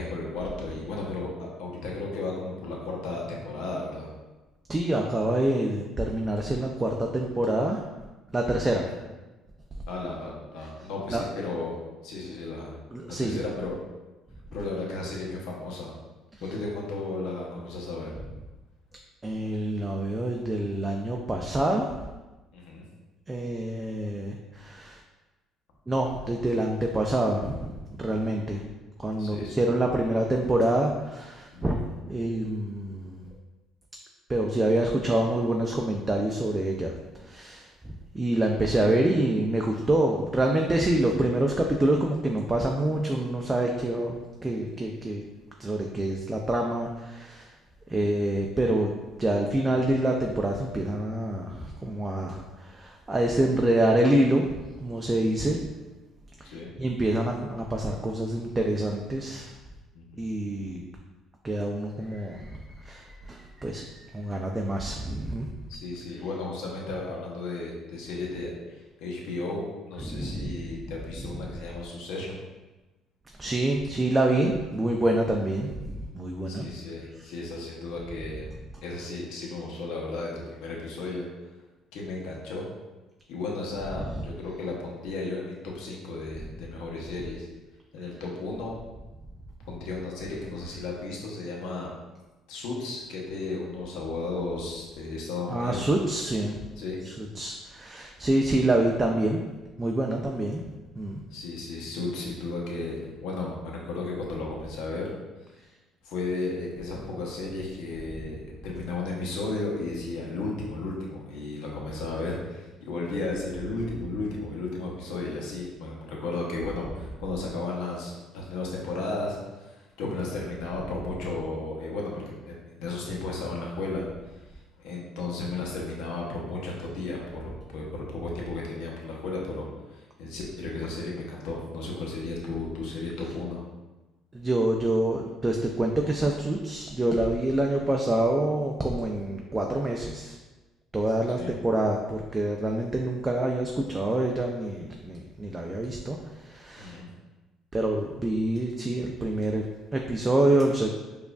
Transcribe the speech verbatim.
por el cuarto y bueno, creo a- ahorita creo que va como por la cuarta temporada, ¿verdad? Sí, acaba de terminarse la cuarta temporada, la tercera. Ah, la, ah, ah, no, pues sí, La, pero sí, sí, sí, la, la tercera, sí, pero, pero la verdad que esa serie es bien famosa. ¿Vos desde cuánto la, la empezás a ver? eh, la veo desde el año pasado. Ujú. eh, no, desde el antepasado, realmente. Cuando Sí, hicieron la primera temporada, eh, pero sí había escuchado muy buenos comentarios sobre ella. Y la empecé a ver y me gustó. Realmente sí, los primeros capítulos como que no pasa mucho, uno no sabe qué, qué- qué- qué- sobre qué es la trama, eh, pero ya al final de la temporada se empiezan a, como a, a desenredar el hilo, como se dice, sí. y empiezan a, a pasar cosas interesantes Ujú. y queda uno como, pues, con ganas de más. Ujú. Sí, sí. Bueno, justamente a- hablando de, de series de H B O, no sé si te has visto una que se llama Succession. Sí, sí la vi, muy buena también, muy buena. Sí, sí, sí, esa sin duda que esa sí, sí me gustó, la verdad, desde el primer episodio que me enganchó. Y bueno, esa yo creo que la pondría yo en mi top cinco de, de mejores series. En el top uno pondría una serie que no sé si la has visto, se llama Suits, que es de unos abogados de Estados Ah, Unidos. Suits, sí. Sí, Suits. Sí, sí, la vi también. Muy buena también. Mm. sí, sí, Suits, sin duda que, bueno, me recuerdo que cuando lo comencé a ver, fue de eh, esas pocas series que terminaba un episodio y decía el último, el último, y lo comenzaba a ver y volvía a decir el último, el último, el último episodio y así. Me, me recuerdo que, bueno, cuando sacaban las, las nuevas temporadas, yo me las terminaba por mucho, eh, bueno, porque en, en esos tiempos estaba en la escuela, entonces me las terminaba por mucho estos días, por, pues, por el poco tiempo que tenía por la escuela, pero en serio que esa serie me encantó. No sé cuál sería tu, tu serie top uno. Yo, yo, pues te cuento que esa Suits, yo la vi el año pasado como en cuatro meses. Todas las Sí. temporadas, porque realmente nunca la había escuchado de ella ni, ni, ni la había visto. Ujú. Pero vi, sí, el primer episodio, el segundo.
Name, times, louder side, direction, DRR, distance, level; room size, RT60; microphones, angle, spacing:
voice 1, 0.0-4.1 9.9-12.7 13.1-13.8 14.5-16.0 16.4-18.1 22.5-22.8 29.2-29.6 31.5-31.8 55.1-55.4 56.4-56.7 59.9-60.3 65.7-72.4 76.5-78.5 78.8-81.3 81.9-82.7 83.3-87.5 87.9-88.8 89.7-91.9 92.5-95.9 96.8-97.0 101.3-105.1 105.6-105.7 106.0-133.6 141.4-141.5 146.8-147.1, left 3 dB, 85° left, -2 dB, 0.8 m, -34 dB
voice 2, 4.7-7.8 8.3-8.9 11.1-11.2 12.9-13.4 19.2-21.9 23.3-25.0 25.9-27.7 28.0-28.6 29.0-33.2 34.3-36.9 37.2-45.2 45.6-47.5 47.9-48.9 49.2-55.6 56.5-59.5 60.2-60.8 61.4-65.5 70.0-70.6 73.4-76.6 84.0-84.1 95.5-96.7 97.0-99.4 99.8-100.7 101.0-101.2 134.3-140.4 140.9-147.0 147.7-150.9, right 1 dB, 20° right, 1 dB, 0.3 m, -26 dB
4.8 x 2.4 x 2.3 m, 1.1 s
cardioid pair, 95°, 0 cm